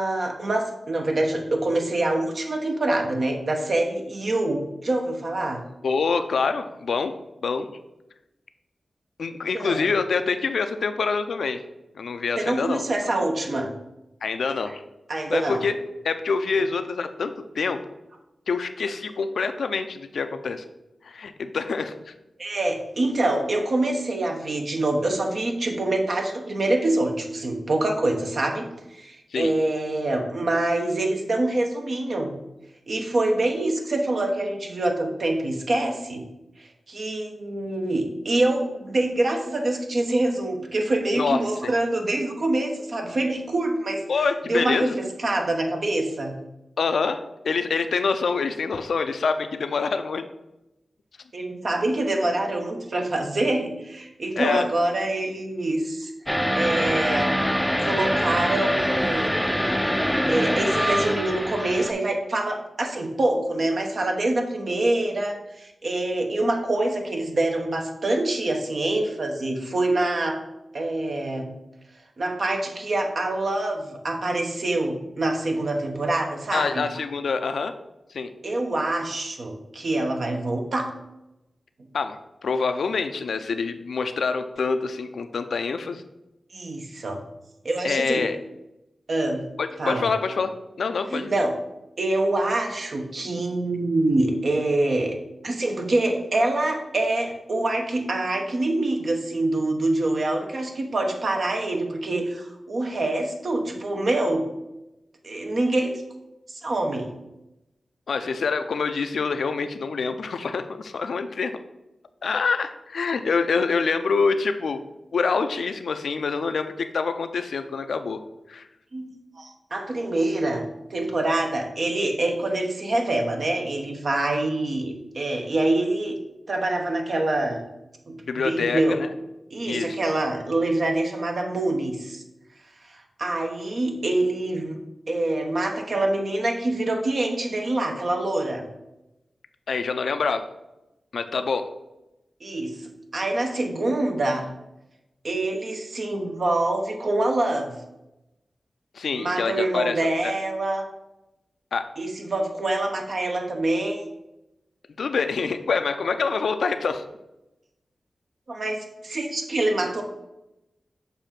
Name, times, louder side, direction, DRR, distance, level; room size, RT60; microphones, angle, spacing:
voice 1, 0.0-5.6 9.5-9.9 12.4-13.7 15.1-15.6 22.4-32.3 32.9-36.3 36.6-44.0 44.5-46.4 51.3-56.1 56.5-57.3 57.8-59.4 60.3-70.4 70.7-71.5 72.2-76.9 78.4-80.9 86.5-87.2 87.6-88.3 89.1-89.5 89.8-90.1 91.1-91.6 92.0-95.2 95.4-104.5 105.2-106.0 106.5-107.1 118.9-119.1 119.4-120.6 120.9-126.2 126.5-127.6 128.1-129.0 129.5-132.2 132.9-134.8 135.1-138.7 142.4-144.5 145.2-147.8 149.2-150.9 152.0-154.0 158.5-160.0, right 2 dB, 65° right, 3 dB, 0.9 m, -25 dB
voice 2, 5.8-7.1 7.4-7.7 9.2-11.6 11.9-12.8 14.2-14.8 15.3-15.8 16.0-17.8 18.5-20.6 21.0-22.1 29.3-29.5 41.2-41.7 44.1-45.0 46.8-50.2 54.4-54.7 76.5-77.7 78.1-78.3 81.9-86.0 87.8-88.4 89.6-90.5 90.8-91.3 108.1-111.6 112.2-114.8 115.1-118.2 118.5-118.7 128.3-129.1 129.7-129.9 139.7-140.5 141.1-141.7 148.9-150.3 151.7-151.9 155.0-157.0, left 5 dB, 85° left, 9 dB, 0.4 m, -26 dB
sound 1, 56.3-61.9, equal, 5° left, 0.4 m, -24 dB
6.7 x 2.7 x 5.7 m, 0.94 s
cardioid pair, 45°, 0 cm